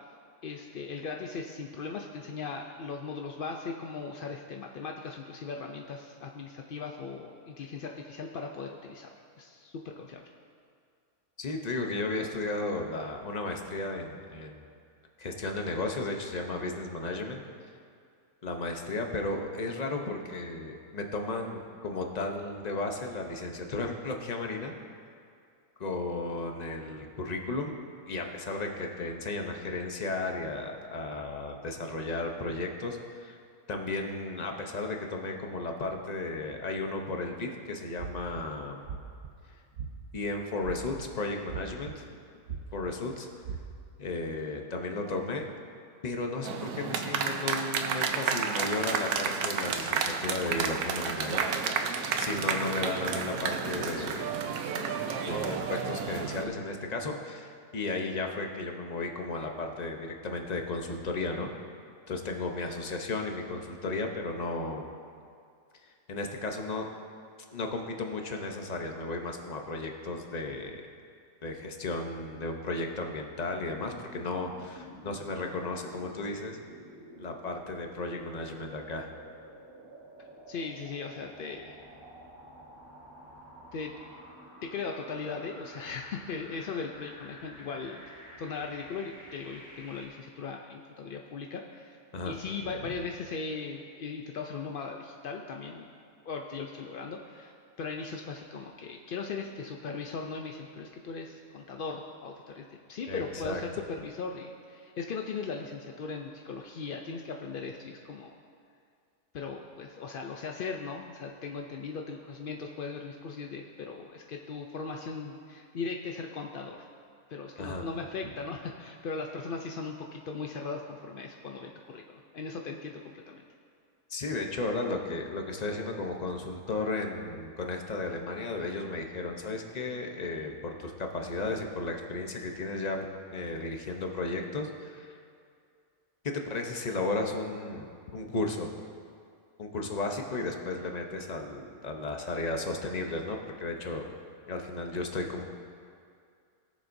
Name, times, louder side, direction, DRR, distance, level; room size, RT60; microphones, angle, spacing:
voice 1, 0.4-9.1 9.4-10.3 80.5-81.8 83.7-83.9 84.6-92.0 92.2-95.9 96.2-97.5 97.8-108.4 109.3-116.9 117.3-123.4, left 4 dB, 65° left, 2 dB, 0.5 m, -38 dB
voice 2, 11.4-14.7 15.2-17.4 18.4-24.7 25.8-27.8 28.1-33.4 33.7-38.8 40.1-42.0 42.7-43.3 44.0-45.5 46.0-51.5 52.2-54.4 55.3-61.5 62.1-64.9 65.8-66.9 67.5-70.8 71.4-76.6 77.2-79.1 92.1-92.3 92.6-93.0 103.1-103.6 117.6-117.8 124.1-135.2 136.5-138.7 139.6-144.1 144.5-145.4, left 2 dB, 35° left, 3 dB, 0.7 m, -34 dB
sound 1, 38.0-38.4 38.8-39.3 39.7-40.2 40.6-41.1 41.5-42.1 42.5-42.9 43.4-43.6, right 7 dB, 65° right, 1.1 m, -38 dB
sound 2, 46.4-56.4, right 6 dB, 85° right, 1.2 m, -31 dB
sound 3, 73.5-90.1, equal, 85° left, 3.3 m, -51 dB
19.5 x 7.0 x 2.6 m, 2.3 s
omnidirectional pair, 1.6 m